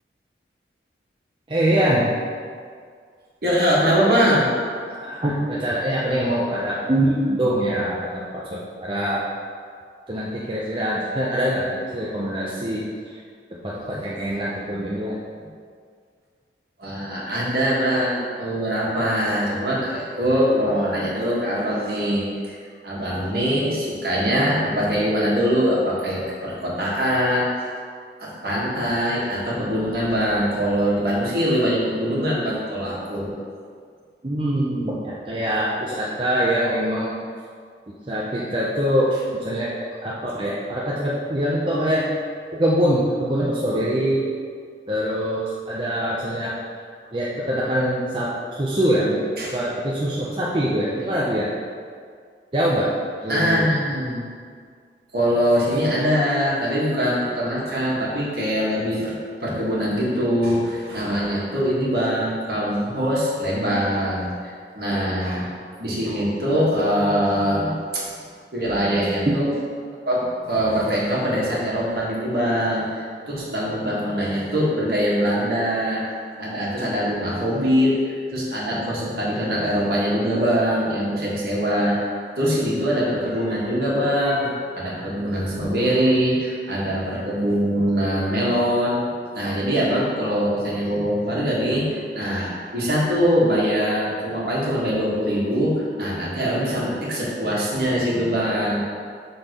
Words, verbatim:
Eh Ian, Ya kak, kenapa bang? rencananya aku nih mau ada Bandung ya, ada tempat saudara dengan kira-kira ada ada nggak sih rekomendasi tempat-tempat yang enak dikunjungi? Wah, ada bang beberapa. Cuman aku mau nanya dulu ke abang nih. Abang nih sukanya tempat kayak gimana dulu? Apa kayak ke perkotaan, at- pantai, atau pegunungan bang? Kalau di Bandung sih lebih banyak pegunungan bang kalau aku. Hmm, ya, kayak wisata yang memang bisa kita tuh misalnya apa kayak orang kan suka bilang tuh kayak ke kebun, ke kebun apa stroberi, terus ada misalnya lihat peternakan sap- susu ya, apa itu susu apa sapi itu ya, gimana tuh ya? Jauh nggak dari Bandung? Ah, kalau sini ada, tapi bukan peternakan, tapi kayak lebih per- perkebunan gitu. Namanya tuh ini bang, Farmhouse Lembang. Nah, di sini tuh eh, wilayahnya tuh apa eh, bertempel pada desain Eropa gitu bang. Terus bangun-bangunannya tuh bergaya Belanda. Ada terus ada rumah hobbit, terus ada konsep tradisional Eropanya juga bang yang bisa disewa. Terus sini tuh ada perkebunan juga bang. Ada perkebunan stroberi, ada perkebunan melon. Nah, jadi ya bang, kalau misalnya bawa keluarga nih, nah bisa tuh bayar cuma paling cuma bayar dua puluh ribu. Nah, nanti abang bisa metik sepuasnya di situ bang.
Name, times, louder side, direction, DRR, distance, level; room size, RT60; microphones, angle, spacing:
voice 1, 1.5-2.1 4.9-9.2 10.1-13.2 14.0-15.2 34.2-37.2 38.1-42.1 42.5-44.3 44.9-46.5 47.1-48.3 48.5-51.5 52.5-52.9 53.2-53.6 69.3-69.5, equal, 30° right, -7 dB, 0.6 m, -23 dB
voice 2, 3.4-4.5 13.9-14.0 16.8-22.6 22.8-27.5 28.2-33.3 49.4-49.6 53.3-54.3 55.1-59.1 59.4-65.5 65.8-68.1 68.5-69.5 70.0-76.0 76.4-82.1 82.4-89.0 89.3-98.8, equal, 60° right, -6 dB, 1.7 m, -23 dB
6.3 x 3.9 x 5.1 m, 2.1 s
head